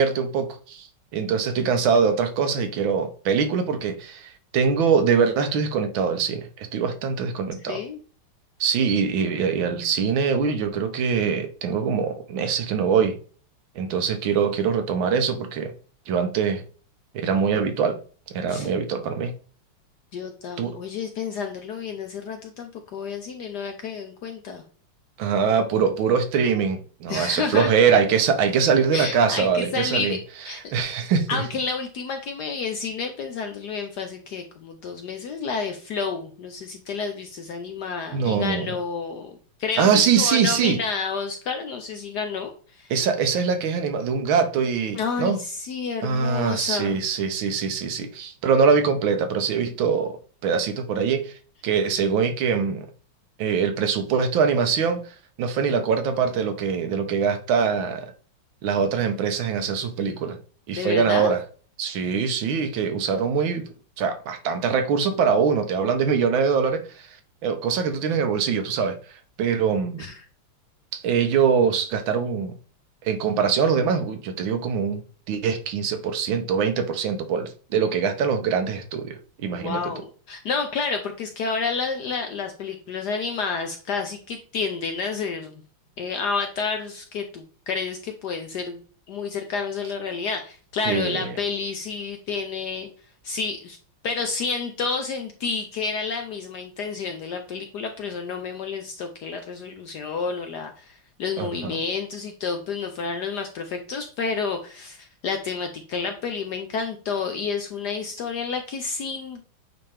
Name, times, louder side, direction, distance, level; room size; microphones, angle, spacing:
voice 1, 0.0-7.8 8.6-13.2 13.8-15.7 16.1-16.6 17.1-18.0 18.3-19.3 20.6-20.8 25.2-30.2 30.7-31.4 38.1-38.7 39.8-40.8 42.9-45.4 46.0-51.3 51.6-52.9 53.4-55.0 55.4-58.1 58.6-60.4 60.7-61.4 61.8-63.6 64.0-67.2 67.4-69.0 69.4-70.0 70.9-72.5 73.0-79.9 90.9-91.4 101.4-101.8, right 6 dB, 70° right, 1.5 m, -23 dB
voice 2, 7.7-8.0 18.5-18.7 20.1-24.6 27.1-27.7 28.9-30.2 30.5-30.6 31.3-42.9 44.9-47.0 60.7-61.4 70.0-70.1 79.5-85.6 86.0-88.8 89.1-92.9 93.2-93.8 94.0-109.4, left 5 dB, 70° left, 1.0 m, -30 dB
8.7 x 3.5 x 3.3 m
omnidirectional pair, 2.4 m